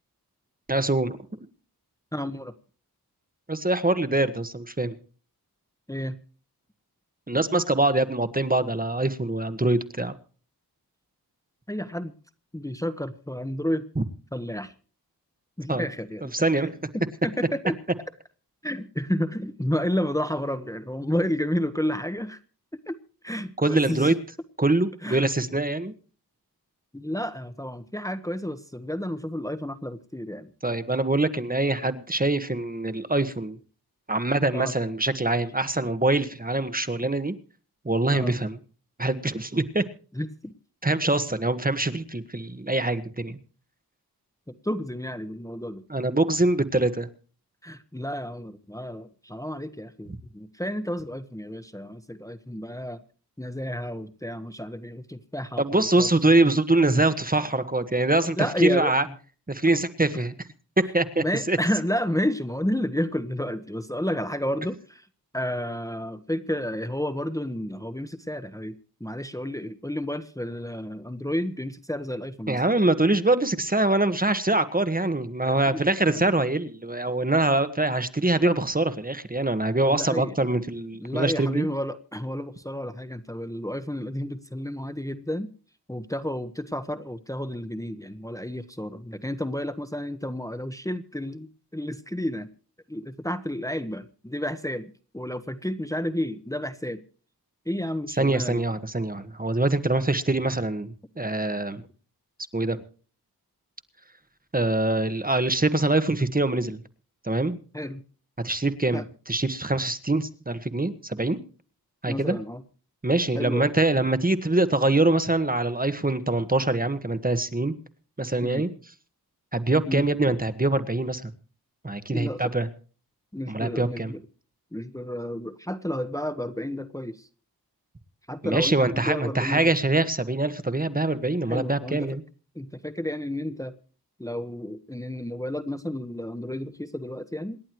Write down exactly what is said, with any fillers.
مقسوم. عمورة. بس ايه حوار اللي داير ده اصلا مش فاهم. ايه. الناس ماسكه بعض يا ابني، مقطعين بعض على ايفون واندرويد وبتاع. اي حد بيشكر في اندرويد فلاح. من اه الاخر يعني. في ثانيه. ما الا مضاحى بربي، يعني هو موبايل جميل وكل حاجه. كل بس الاندرويد كله بلا استثناء يعني. لا طبعا في حاجات كويسه، بس بجد انا بشوف الايفون احلى بكتير يعني. طيب انا بقول لك ان اي حد شايف ان الايفون عامه اه. مثلا بشكل عام احسن موبايل في العالم والشغلانه دي، والله ما اه. بيفهم. واحد مش- بيفهمش اصلا، يعني هو ما بيفهمش في, في, في اي حاجه في الدنيا. بتجزم يعني بالموضوع ده؟ انا بجزم بالثلاثه. لا يا عمر، لا حرام عليك يا اخي. كفايه ان انت ماسك ايفون يا باشا، ماسك ايفون بقى نزاهه وبتاع مش عارف ايه وتفاحه طب بص بص، وحركات. بتقول ايه؟ بس بتقول ازاي وتفاح حركات، يعني ده اصلا لا تفكير يا ع... تفكير انسان تافه. ما... اساس. لا ماشي، ما هو ده اللي بياكل دلوقتي. بس اقول لك على حاجه برضو. آه فكره هو برضو ان هو بيمسك سعر يا حبيبي. معلش قول لي قول لي موبايل في الاندرويد بيمسك سعر زي الايفون يا مثلا. عم ما تقوليش بقى بس السعر وانا مش هشتري عقار، يعني ما هو في الاخر سعره هيقل، او ان انا هشتريه هبيعه بخساره في الاخر، يعني انا هبيعه اصلا لا اكتر من في ال- اللي انا لا يا اشتري حبيبي، بيه. ولا ولا بخساره ولا حاجه. انت بالايفون القديم بتسلمه عادي جدا، وبتاخد وبتدفع فرق وبتاخد الجديد يعني، ولا اي خساره. لكن انت موبايلك مثلا، انت م- لو شلت ال... السكرينه، فتحت العلبه دي بحساب، ولو فكيت مش عارف ايه ده بحساب. ايه يا عم ثانيه الشغلانه ثانيه دي؟ واحده ثانيه واحده، هو دلوقتي انت لما تشتري مثلا آه اسمه ايه ده، آه ال- آه، اللي اشتريت مثلا ايفون خمستاشر اول ما نزل، تمام، حلو. هتشتريه لا بكام؟ تشتريه ب خمسة وستين الف جنيه، سبعين حاجه مثلا كده. اه. ماشي، لما حلو. انت لما تيجي تبدا تغيره مثلا على الايفون تمنتاشر يا عم كمان ثلاث سنين مثلا مم. يعني، هتبيعه بكام مم. يا ابني؟ ما انت هتبيعه ب اربعين مثلا، ما اكيد لا هيتباع ب. مش ب... امال هتبيعه مش ب... بكام؟ مش ب... حتى لو هيتباع ب اربعين ده كويس. حتى لو ماشي، انت ما انت ح... هتبيعه ما ب انت حاجه اربعين. شاريها ب سبعين الف، طبيعي هتبيعها ب اربعين، امال حلو. هتبيعها هو انت بكام ف... يعني؟ انت فاكر يعني ان انت، لو ان إن الموبايلات مثلا الاندرويد رخيصه دلوقتي يعني؟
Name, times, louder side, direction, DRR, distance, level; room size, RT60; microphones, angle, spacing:
voice 1, 0.7-1.2 3.5-5.0 7.3-10.1 14.0-14.1 15.7-15.9 16.3-16.8 23.6-24.2 24.6-25.9 30.6-33.6 34.1-37.3 37.8-38.6 39.0-39.9 40.8-43.4 45.9-47.1 55.6-59.0 59.5-60.5 60.8-61.6 72.5-81.7 98.2-101.8 102.5-102.8 104.5-106.8 107.2-107.6 108.4-111.4 112.0-112.4 113.0-117.7 118.2-118.7 119.5-121.3 121.8-122.7 123.5-124.1 128.4-132.2, right 2 dB, 20° right, 10 dB, 1.5 m, -24 dB
voice 2, 2.1-2.5 5.9-6.2 11.7-12.1 12.5-13.8 14.3-14.7 15.6-16.7 16.9-17.7 18.6-22.4 22.9-23.0 23.2-24.2 25.0-25.2 26.9-30.5 34.5-34.7 38.1-38.4 40.1-40.5 44.5-45.8 47.6-53.0 53.4-56.1 57.0-57.1 58.4-58.9 61.2-65.1 65.3-68.7 69.0-72.6 75.5-76.2 79.8-80.6 81.0-85.5 85.9-92.5 92.9-97.0 97.6-98.6 107.7-108.0 108.9-109.0 112.0-112.6 113.3-113.7 118.4-118.7 119.9-120.1 122.1-122.4 123.3-124.2 124.7-127.3 128.3-129.7 131.5-132.1 132.5-133.8 134.2-137.6, left 1 dB, 10° left, 11 dB, 1.3 m, -31 dB
27.5 x 11.0 x 3.1 m, 0.40 s
wide cardioid pair, 65°, 39 cm